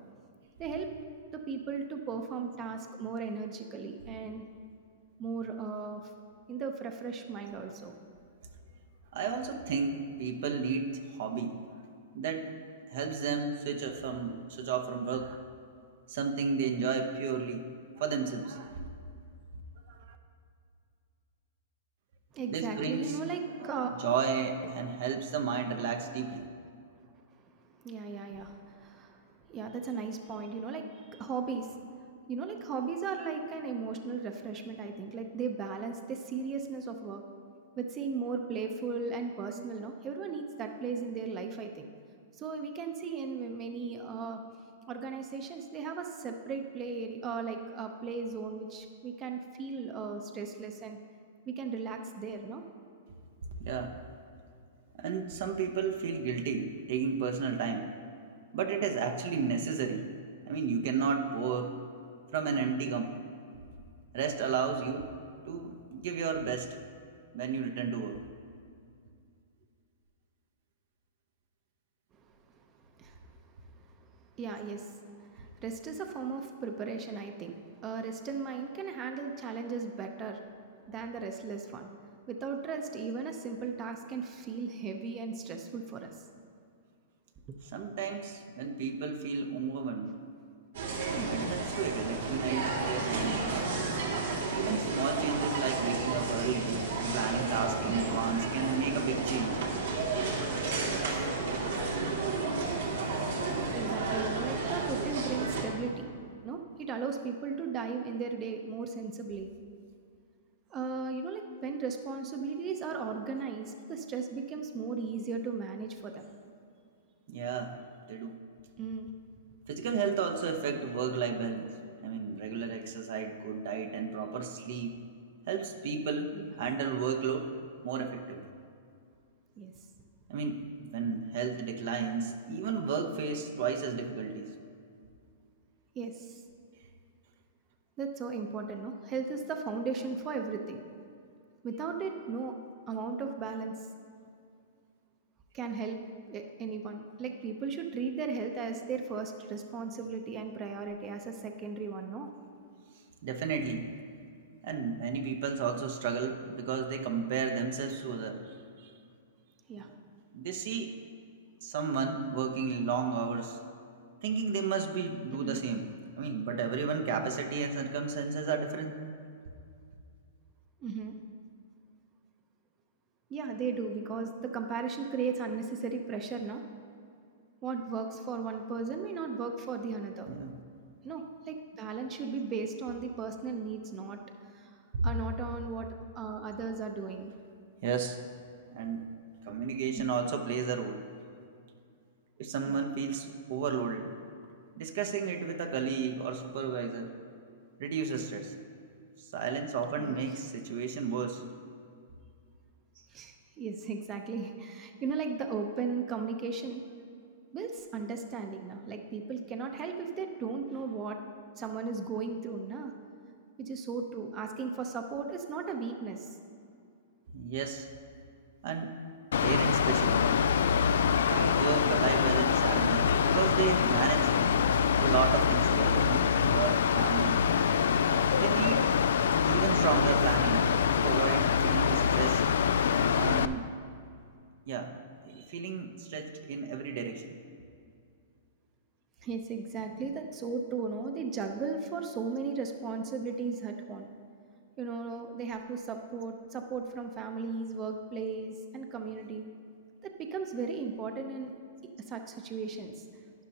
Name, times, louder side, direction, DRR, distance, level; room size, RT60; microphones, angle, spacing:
voice 1, 0.6-0.9 1.3-4.4 5.2-6.1 6.5-7.9 22.3-23.9 27.8-29.2 29.5-31.8 32.3-37.2 37.8-41.9 42.4-44.4 44.9-51.0 51.5-52.6 73.0-73.2 74.4-80.4 80.9-81.9 82.3-86.2 87.5-87.6 91.2-91.5 94.7-94.8 97.8-98.2 100.9-101.3 103.7-106.1 106.4-109.5 110.7-116.2 118.8-119.1 126.3-126.5 129.6-129.9 135.9-136.4 138.0-140.8 141.6-142.5 142.9-143.7 145.5-146.0 146.3-152.3 159.7-159.9 165.4-165.6 170.8-171.1 173.3-176.6 177.6-180.3 181.0-184.2 184.5-184.7 185.0-185.9 186.1-187.3 190.0-190.3 192.7-192.8 200.0-200.2 203.1-206.8 207.5-211.2 211.6-212.9 213.6-216.3 224.4-224.7 226.3-226.6 229.6-230.1 239.2-244.1 244.8-249.4 250.0-251.5 252.0-253.0, right 5 dB, 30° right, 4 dB, 0.7 m, -36 dB
voice 2, 9.1-11.6 12.1-12.5 12.9-15.4 16.1-17.7 18.0-18.8 19.9-20.0 22.5-23.2 23.6-26.5 53.6-54.0 54.9-57.9 58.5-60.1 60.4-61.8 62.3-63.2 64.1-65.2 65.4-66.8 67.3-68.2 87.7-90.2 91.3-93.5 94.5-99.6 117.3-118.4 119.7-121.7 122.0-125.0 125.5-127.5 127.8-128.5 130.3-134.6 153.2-153.8 154.6-158.5 158.8-158.9 159.8-160.0 160.3-160.9 161.6-163.6 164.2-165.9 166.2-169.0 180.3-180.5 187.8-188.2 188.7-189.0 189.4-191.1 192.4-194.2 194.8-197.1 197.8-198.5 199.2-201.4 217.3-217.9 218.6-219.0 219.4-220.3 221.0-224.4 225.0-227.4 228.4-228.9 229.4-230.7 231.0-232.4 233.1-233.8 234.7-235.0 235.2-237.4, right 6 dB, 60° right, 6 dB, 0.8 m, -33 dB
sound 1, 90.7-105.6, right 3 dB, 80° right, 2.0 m, -32 dB
Mechanical fan, 219.3-233.5, left 7 dB, 80° left, 0.3 m, -25 dB
12.0 x 9.7 x 2.9 m, 2.4 s
hypercardioid pair, 135°, 0 cm